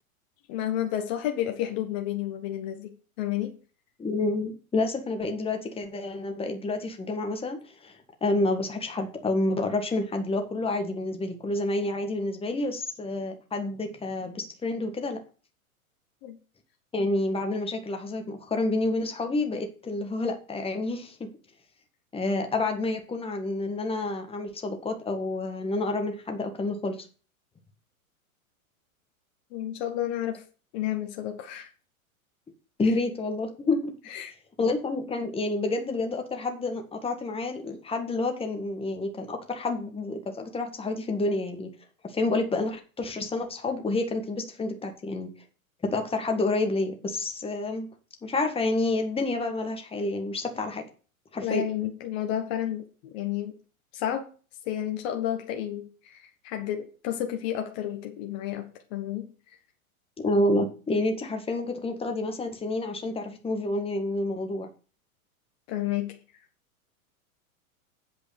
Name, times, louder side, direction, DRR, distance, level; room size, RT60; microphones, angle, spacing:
voice 1, 0.5-2.9 3.2-3.5 16.2-16.4 29.5-30.4 30.7-31.7 34.1-34.3 51.4-53.6 53.9-54.3 54.6-59.3 65.7-66.2, left 11 dB, 45° left, 4 dB, 1.4 m, -31 dB
voice 2, 4.0-15.2 16.9-21.3 22.1-27.1 32.8-33.9 34.6-41.7 42.0-45.3 45.8-47.9 48.2-50.8 51.3-51.6 60.2-64.7, left 2 dB, 15° left, 5 dB, 1.7 m, -29 dB
8.2 x 5.1 x 6.5 m, 0.37 s
hypercardioid pair, 110°, 43 cm